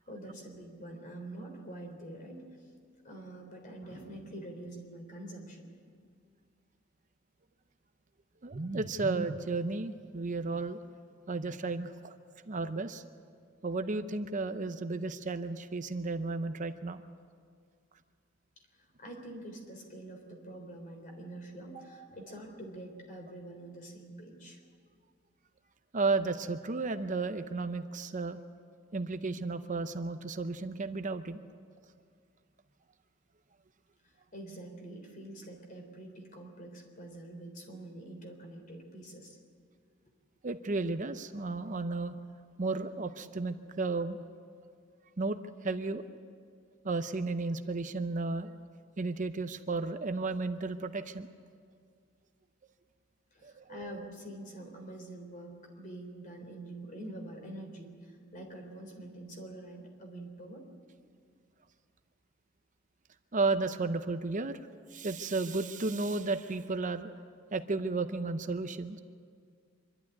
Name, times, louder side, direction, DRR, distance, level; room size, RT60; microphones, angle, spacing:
voice 1, 0.0-2.4 3.0-5.7 18.7-24.6 34.0-39.4 53.3-60.6, right 1 dB, 40° left, 2 dB, 3.8 m, -46 dB
voice 2, 8.4-10.8 11.3-12.2 12.5-13.0 13.6-17.0 25.9-28.4 28.9-31.5 40.4-42.1 42.6-44.2 45.2-46.0 46.8-48.5 49.0-51.3 53.4-54.0 63.3-64.6 64.9-67.1 67.5-69.0, right 3 dB, 40° right, 9 dB, 0.7 m, -33 dB
25.5 x 12.0 x 9.6 m, 2.1 s
head